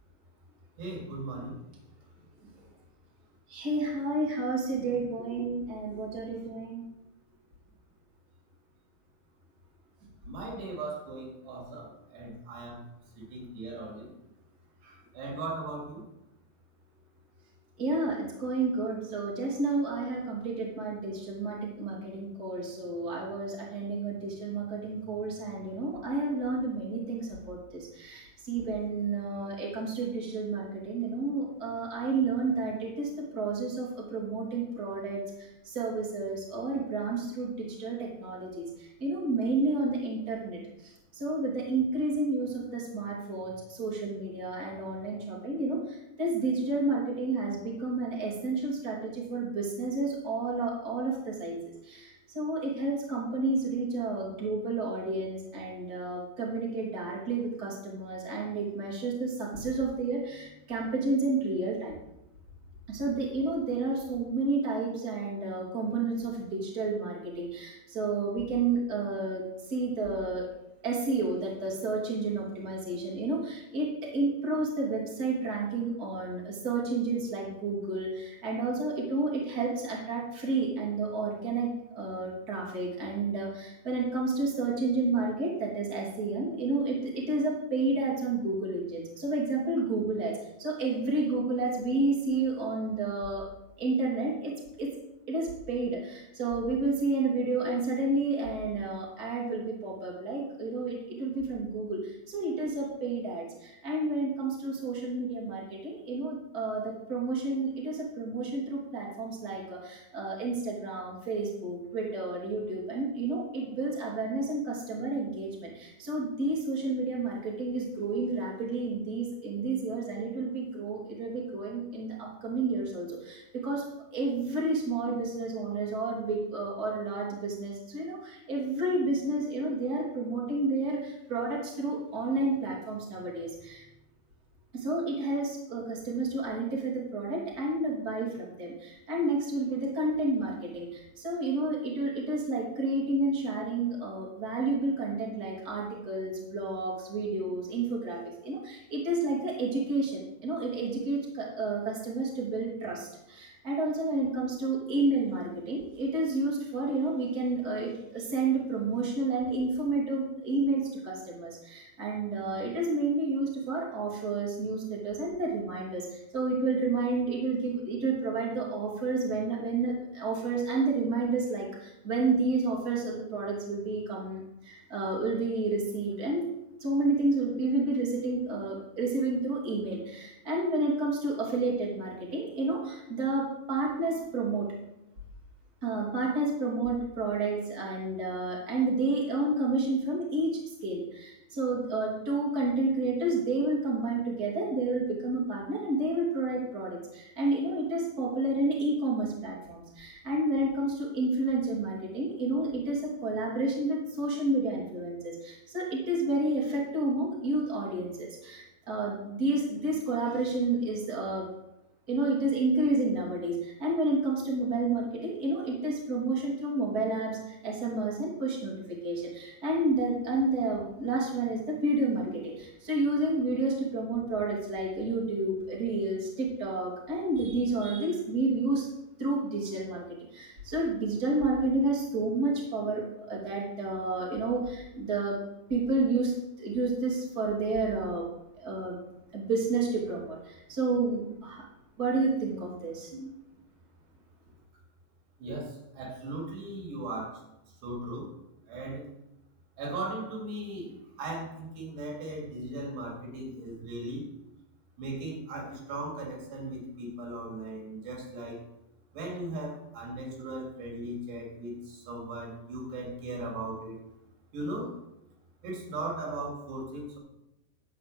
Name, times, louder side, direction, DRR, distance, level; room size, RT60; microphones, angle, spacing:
voice 1, 0.8-1.6 6.3-6.4 10.3-12.8 13.2-14.1 14.8-16.0 243.1-243.2 245.4-247.4 247.8-248.3 248.7-249.1 249.8-250.9 251.2-254.3 255.0-258.6 259.1-264.0 264.5-264.9 265.6-267.2, right 2 dB, 85° right, 0 dB, 4.5 m, -38 dB
voice 2, 3.5-6.8 17.8-51.6 51.8-62.0 62.9-70.5 70.8-93.4 93.8-94.9 95.3-123.8 124.1-133.9 134.7-176.4 176.8-184.7 185.8-211.5 212.1-228.9 229.2-230.0 230.3-235.4 235.7-238.3 238.6-239.0 239.3-241.6 242.0-243.1, right 3 dB, 25° right, -3 dB, 2.8 m, -30 dB
11.5 x 5.0 x 7.8 m, 0.89 s
omnidirectional pair, 4.7 m